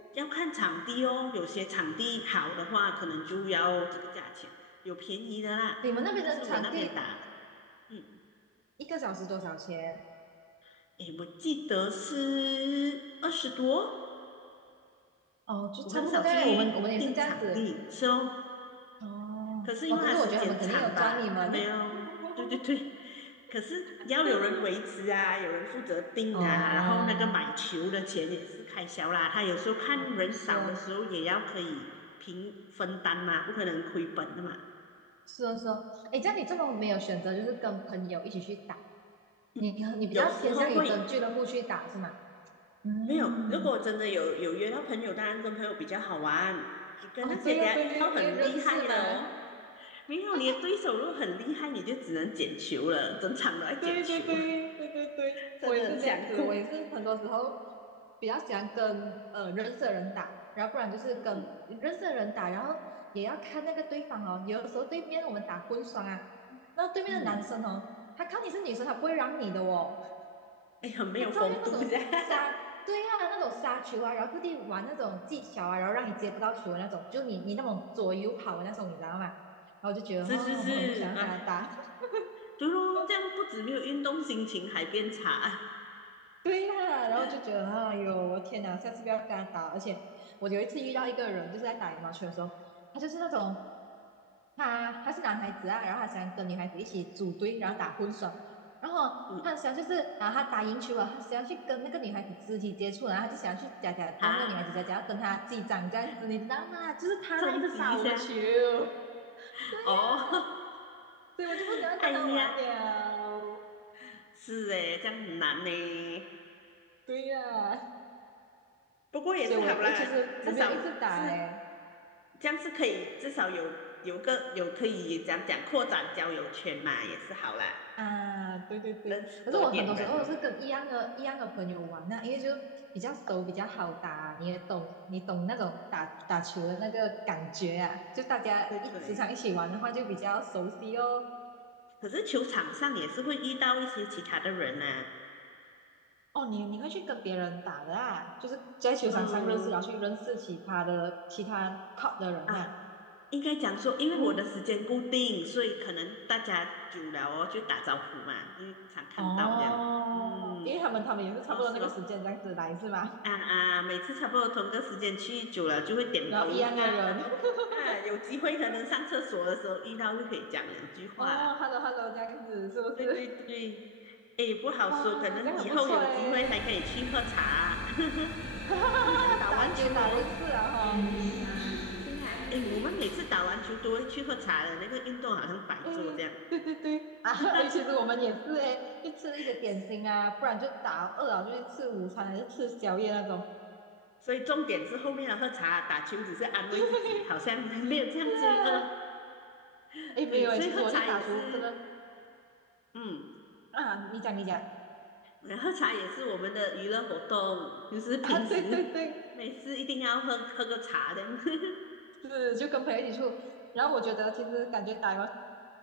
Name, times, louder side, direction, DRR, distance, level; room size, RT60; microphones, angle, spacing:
voice 1, 0.1-4.5 4.8-5.8 6.4-7.2 7.9-8.0 11.0-13.9 15.9-16.7 17.0-18.3 19.6-22.0 22.4-31.8 32.2-34.6 40.1-40.9 43.1-46.6 47.0-49.3 49.8-54.5 55.3-56.6 61.3-61.4 66.5-66.6 67.1-67.4 70.8-72.4 80.3-81.4 82.6-85.6 87.2-87.4 99.3-99.4 104.2-104.6 106.0-106.1 107.4-108.3 109.5-110.5 111.4-112.5 113.9-116.2 119.1-120.1 120.5-120.8 121.2-121.3 122.4-123.8 124.0-127.8 129.1-129.3 129.5-130.3 138.7-139.2 142.0-145.1 149.1-149.7 152.5-152.7 153.3-159.8 160.1-160.7 161.5-161.9 163.2-167.3 167.7-171.5 173.0-173.8 174.0-178.3 179.0-180.2 182.1-186.3 187.4-187.7 189.3-189.6 194.3-196.8 197.3-198.9 199.9-201.6 202.9-203.2 205.4-208.8 209.4-211.7, left 5 dB, 35° left, 8 dB, 0.3 m, -33 dB
voice 2, 5.8-6.9 8.8-10.0 15.5-17.6 19.0-21.6 21.9-22.6 24.2-24.6 26.3-27.6 30.0-30.8 35.3-35.8 36.1-38.6 39.6-42.1 42.8-43.7 47.2-49.2 50.3-50.6 53.8-55.4 55.6-57.5 58.2-62.8 63.1-66.2 66.8-67.8 68.2-70.0 71.3-71.9 72.3-72.6 72.9-79.3 79.8-81.7 82.0-82.3 82.9-83.0 86.4-90.0 90.4-92.5 92.9-93.6 94.6-98.3 98.8-99.2 99.4-109.0 109.4-110.4 111.4-113.6 117.1-117.8 119.5-121.6 128.0-129.2 129.5-132.6 132.9-141.2 146.3-152.7 154.1-154.4 159.2-163.1 166.3-168.0 171.2-173.2 174.9-176.6 178.6-181.0 185.8-186.2 186.5-193.4 196.7-197.3 198.2-198.8 200.0-201.7 203.7-204.7 208.2-209.1 212.2-213.4 213.7-215.3, right 5 dB, 55° right, 10 dB, 0.3 m, -32 dB
sound 1, 176.4-185.0, equal, 80° left, 1.5 m, -38 dB
12.5 x 4.8 x 2.9 m, 2.5 s
head